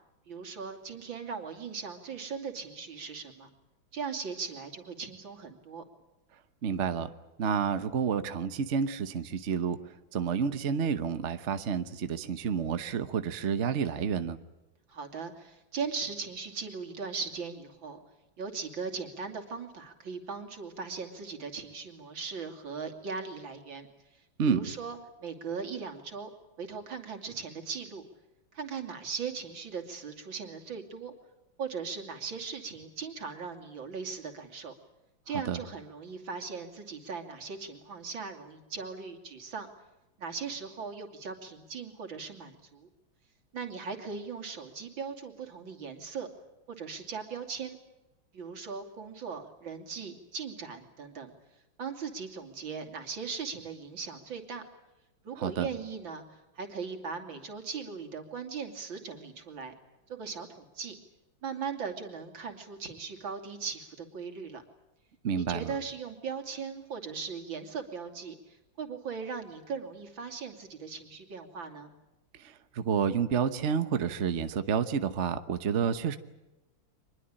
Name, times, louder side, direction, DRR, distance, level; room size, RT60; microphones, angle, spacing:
voice 1, 0.3-3.5 3.9-5.8 14.9-18.0 18.4-23.9 24.1-26.3 26.6-28.1 28.5-31.1 31.6-34.7 35.3-39.7 40.2-42.9 43.5-46.3 46.7-47.8 48.3-51.3 51.8-54.6 55.2-59.7 60.1-61.0 61.4-64.6 65.3-71.9, right 5 dB, 75° right, 4 dB, 3.5 m, -39 dB
voice 2, 6.6-7.1 7.4-9.8 10.1-14.4 24.4-24.7 35.5-35.6 55.4-55.7 65.2-65.7 72.3-76.2, right 7 dB, 45° right, 10 dB, 1.2 m, -29 dB
24.5 x 21.0 x 8.9 m, 0.97 s
omnidirectional pair, 2.1 m